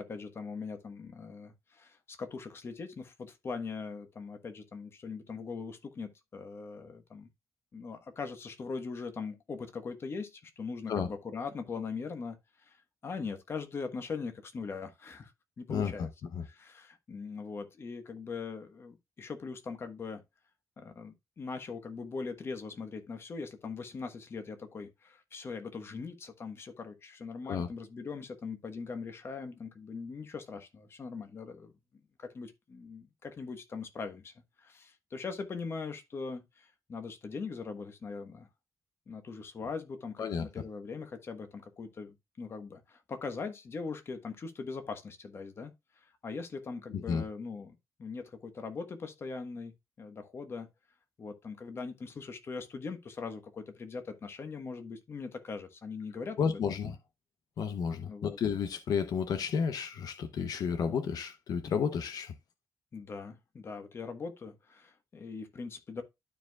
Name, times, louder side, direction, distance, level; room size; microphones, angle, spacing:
voice 1, 0.0-7.3 7.7-15.3 15.6-16.1 16.4-20.2 20.8-31.7 32.2-34.3 34.6-38.5 39.1-45.7 46.0-50.7 51.2-56.6 58.0-58.4 62.9-66.0, left 4 dB, 40° left, 1.3 m, -41 dB
voice 2, 15.7-16.4 27.5-27.7 40.2-40.6 46.9-47.2 56.4-57.0 57.6-62.3, left 6 dB, 80° left, 0.8 m, -32 dB
12.5 x 4.7 x 2.3 m
wide cardioid pair, 165°, 6 cm